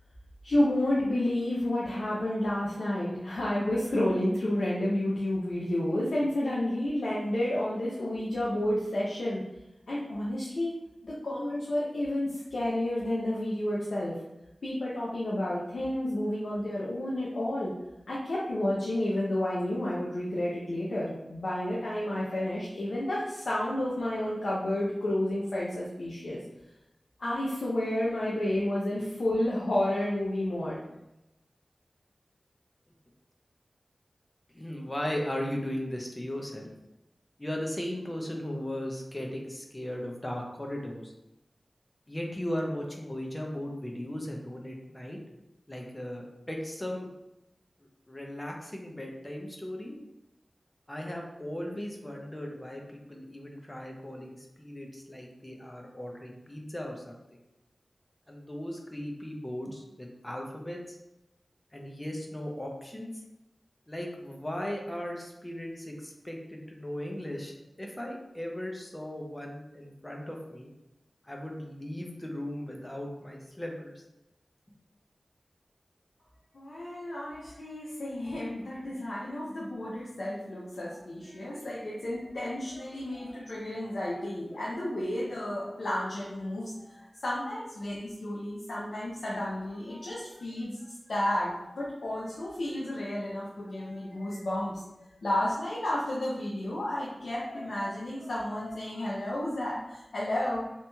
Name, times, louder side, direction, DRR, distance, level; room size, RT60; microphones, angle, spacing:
voice 1, 0.4-9.4 9.9-10.8 11.0-14.1 14.6-17.7 18.1-26.4 27.2-30.8 76.5-100.7, left 1 dB, 80° left, -6 dB, 0.5 m, -31 dB
voice 2, 34.5-36.7 37.4-41.1 42.1-45.2 45.7-47.1 48.1-49.9 50.9-57.1 58.3-61.0 61.7-63.1 63.9-70.7 71.2-74.0, left 1 dB, 25° left, 0 dB, 0.5 m, -37 dB
2.9 x 2.7 x 2.2 m, 0.92 s
wide cardioid pair, 50°, 0 cm